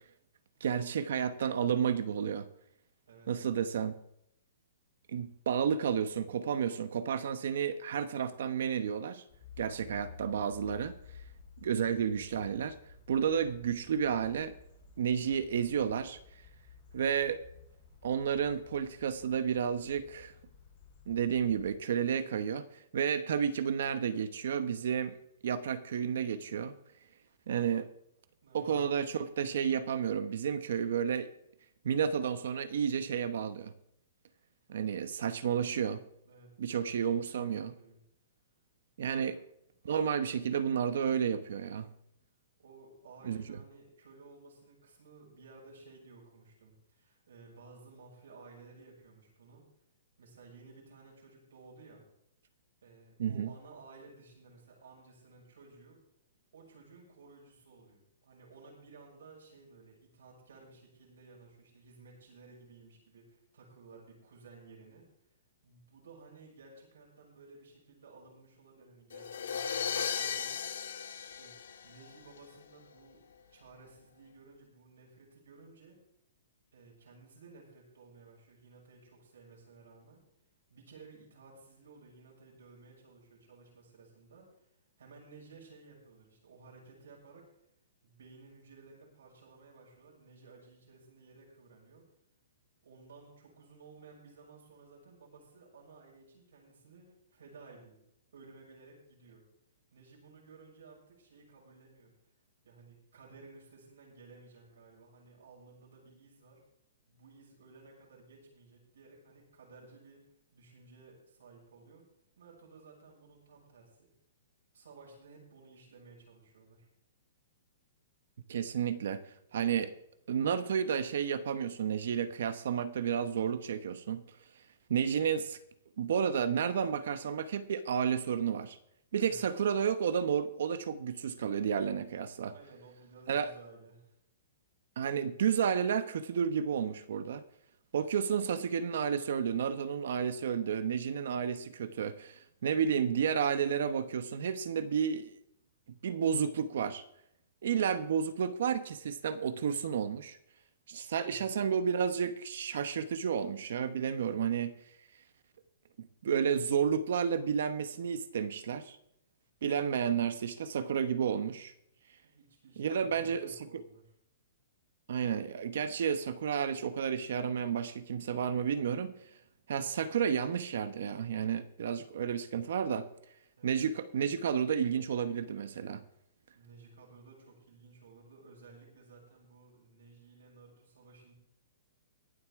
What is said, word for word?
gerçek hayattan alınma gibi oluyor. Evet. Nasıl desem? Bağlı kalıyorsun, kopamıyorsun. Koparsan seni her taraftan men ediyorlar. Gerçek hayatta bazıları. Özellikle güçlü aileler. Burada da güçlü bir aile Neji'yi eziyorlar. Ve onların politikası da birazcık dediğim gibi köleliğe kayıyor. Ve tabii ki bu nerede geçiyor? Bizim Yaprak Köyü'nde geçiyor. Yani o Ben konuda çok da şey yapamıyorum. Bizim köy böyle Minata'dan sonra iyice şeye bağlıyor. Hani saçmalaşıyor. evet, Birçok şeyi umursamıyor. Yani normal bir şekilde bunlar da öyle yapıyor ya. o ailenin Üzücü. hani köle olmasının kısmı bir yerde şey diye okumuştum. Ee, bazı mafya aileleri yapıyormuş bunu. Mesela yeni bir tane çocuk doğdu ya. e, Hı hı. O ana aile dışında mesela amcasının çocuğu o çocuğun koruyucusu oluyor. Hani ona bir anda şey böyle itaatkar bir şekilde yanaşıyor. İşte hizmetçileri gibiymiş gibi takılıyorlar bir kuzen yerine. Bu da hani gerçek hayattan böyle bir şekilde alınmış olabilir. Hani gerçek hayatta da böyle olabilir. İşte Neji babasında bu çaresizliği görünce, bu nefreti görünce e, kendisi de nefretli olmaya başlıyor. Hinata'yı çok sevmesine rağmen. Bir kere bir itaatsizliği oluyor. Hinata'yı dövmeye çalışıyor çalışma sırasında. Hemen Neji'ye şey yapıyorlar işte o hareketi yaparak beynin hücrelerini parçalamaya başlıyorlar. Neji acı içerisinde yere kıvranıyor. Ondan çok uzun olmayan bir zaman sonra zaten babası ana aile için kendisini feda ediyor. Ölüme bilerek gidiyor. Neji bunu görünce artık şeyi kabulleniyor. Yani kaderin üstesinden gelemeyecek galiba. Hani alnında da bir iz var. Bu iz ölene kadar geçmeyecek diyerek hani kaderci bir düşünceye sahip oluyor. Naruto da zaten bunun tam tersi. Savaşta hep bunu işlemeye çalışıyorlar. Kesinlikle. Hani Naruto'yu da şey yapamıyorsun. Neji ile kıyaslamakta biraz zorluk çekiyorsun. Neji'nin s- bu arada nereden bakarsan bak hep bir aile sorunu var. Bir tek Evet. Sakura'da yok. O da nor- o da çok güçsüz kalıyor diğerlerine kıyasla. Aynen o biraz düz Hani aile. hani düz aileler kötüdür gibi olmuş burada. Bakıyorsun Sasuke'nin ailesi öldü, Naruto'nun ailesi öldü, Neji'nin ailesi kötü. Ne bileyim diğer ailelere bakıyorsun. Hepsinde bir bir bozukluk var. İlla bir bozukluk var ki sistem otursun olmuş. Sa- Şahsen bu birazcık şaşırtıcı olmuş ya. Bilemiyorum hani böyle zorluklarla bilenmesini istemişler. Bilenmeyenlerse işte Sakura gibi olmuş. Hiçbir işe Ya da bence yaramayacak Sakura... oldular. Aynen. Gerçi Sakura hariç o kadar işe yaramayan başka kimse var mı bilmiyorum. Ya Sakura yanlış yerde ya. Yani birazcık öyle bir sıkıntı var da. Evet. Neji, Neji kadroda ilginç olabilirdi mesela. Neji kadroda çok ilginç olurdu. Özellikle zaten bu Neji ile Naruto savaşın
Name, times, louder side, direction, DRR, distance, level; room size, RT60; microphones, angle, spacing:
voice 1, 0.6-2.5 3.3-3.9 5.1-9.2 9.6-11.0 11.6-12.8 13.1-14.5 15.0-16.2 16.9-17.4 18.0-20.3 21.1-22.7 22.9-26.8 27.5-27.9 28.5-31.3 31.8-33.7 34.7-36.0 36.6-37.7 39.0-39.4 39.8-41.9 43.2-43.6 53.2-53.5 118.5-119.2 119.5-119.9 120.3-124.2 124.9-125.6 126.0-128.8 129.1-132.5 133.3-133.5 135.0-137.4 137.9-145.3 146.0-147.0 147.6-150.4 150.9-154.8 156.0-159.0 159.6-161.7 162.8-163.8 165.1-169.1 169.7-173.1 173.6-176.0, right 7 dB, 60° right, 12 dB, 1.0 m, -31 dB
voice 2, 3.1-3.5 28.4-28.8 36.2-37.5 37.8-38.0 39.1-39.3 42.6-49.6 50.2-52.0 52.8-56.0 56.5-65.1 65.6-70.6 71.2-71.6 71.8-73.2 73.5-76.0 76.7-80.2 80.7-84.7 85.0-87.5 88.0-92.0 92.8-98.0 98.3-99.4 99.9-102.1 102.6-106.6 107.1-112.0 112.4-114.1 114.7-116.9 129.2-129.4 132.4-134.2 151.2-151.5 162.2-164.1 173.6-173.8 176.5-181.3, right 4 dB, 85° right, -3 dB, 6.4 m, -56 dB
sound 1, 9.3-21.7, left 5 dB, 35° left, 3.8 m, -54 dB
sound 2, 69.1-72.4, left 7 dB, 75° left, 1.7 m, -36 dB
23.5 x 8.1 x 3.6 m, 0.77 s
hypercardioid pair, 175°, 0 cm